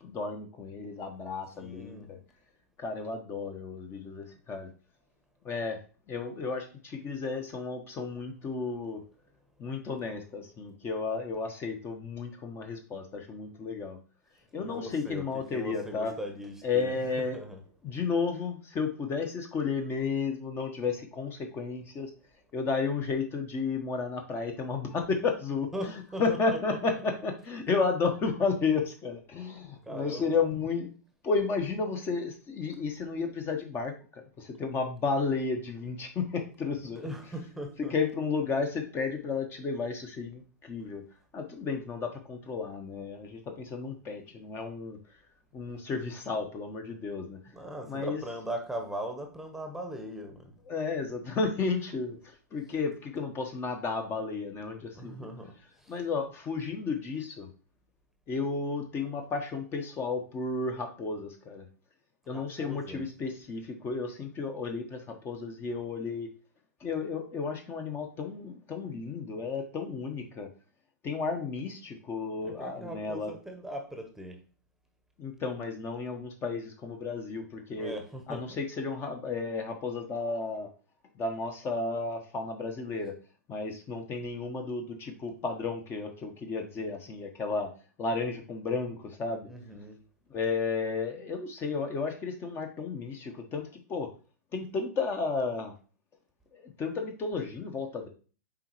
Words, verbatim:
dorme com eles, abraça, Sim. brinca. Cara, eu adoro os vídeos desse cara. É, eu, eu acho que tigres é, são uma opção muito, muito honesta, assim, que eu, a- eu aceito muito como uma resposta, acho muito legal. Eu E não sei que você, o animal que eu que teria, você tá? gostaria de ter? É, de novo, se eu pudesse escolher mesmo, não tivesse consequências, eu daria um jeito de morar na praia e ter uma baleia azul. Eu adoro baleias, cara. Mas seria Caramba. muito. Pô, imagina você. E, e você não ia precisar de barco, cara. Você tem uma baleia de vinte metros, velho. Você quer ir pra um lugar, você pede pra ela te levar, isso seria incrível. Ah, tudo bem que não dá pra controlar, né? A gente tá pensando num pet, não é um, um serviçal, pelo amor de Deus, né? Ah, se dá pra Mas, andar a cavalo, dá pra andar a baleia, mano. é, exatamente. Por quê? Por que que eu não posso nadar a baleia, né? Onde já se viu? Mas, ó, fugindo disso, eu tenho uma paixão pessoal por raposas, cara. Eu não sei o motivo Raposa. específico, eu sempre olhei para as raposas e eu olhei. Eu, eu, eu acho que é um animal tão, tão lindo, ela é tão única, tem um ar É místico pior que ah, a raposa nela. até dá pra ter. Então, mas não em alguns países como o Brasil, porque É. a não ser que sejam ra- é, raposas da, da nossa fauna brasileira, mas não tem nenhuma do, do tipo padrão que, eu- que eu queria dizer, assim, aquela laranja com branco, sabe? Uhum. É, eu não sei, eu, eu acho que eles têm um ar tão místico, tanto que, pô, tem tanta, tanta mitologia em volta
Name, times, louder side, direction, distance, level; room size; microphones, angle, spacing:
voice 1, 0.0-2.2 2.8-4.7 5.4-5.8 6.1-9.0 9.6-14.0 14.5-16.2 16.6-17.4 17.8-22.1 22.5-30.9 31.2-37.1 37.8-41.0 41.3-45.0 45.5-47.5 47.9-48.2 50.7-55.3 55.9-57.5 58.3-61.6 62.3-66.3 66.8-70.5 71.0-73.3 75.2-77.9 78.3-80.7 81.1-83.2 83.5-89.5 90.3-94.1 94.5-95.7 96.5-98.1, left 4 dB, 25° left, 1.1 m, -33 dB
voice 2, 1.6-2.1 14.6-17.6 25.7-26.6 29.8-30.4 36.8-37.9 47.5-50.5 54.9-56.0 62.3-63.0 72.4-74.4 77.8-78.5 89.5-90.0, right 1 dB, 5° right, 1.1 m, -40 dB
7.5 x 4.7 x 3.1 m
figure-of-eight pair, 105°, 10 cm